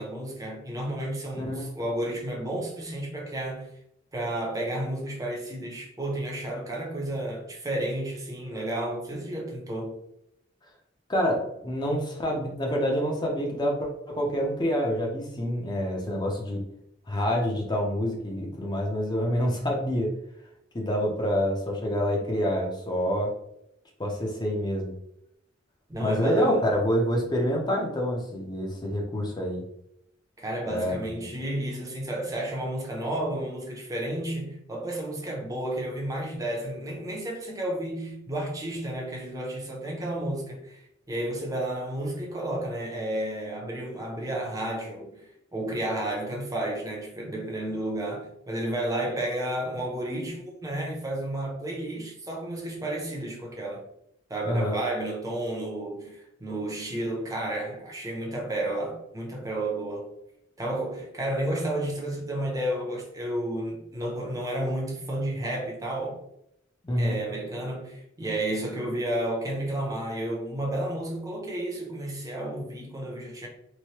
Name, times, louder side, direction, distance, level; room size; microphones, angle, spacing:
voice 1, 0.0-3.7 4.1-10.0 25.9-26.7 30.4-53.8 54.3-60.1 60.6-66.2 67.0-73.5, right 1 dB, 20° right, 0.6 m, -32 dB
voice 2, 1.4-1.7 11.1-16.6 17.1-20.1 20.7-23.4 24.0-24.9 26.0-29.6 30.7-31.3 54.4-54.7 66.8-67.2, equal, 25° left, 0.6 m, -27 dB
3.1 x 2.2 x 2.8 m
head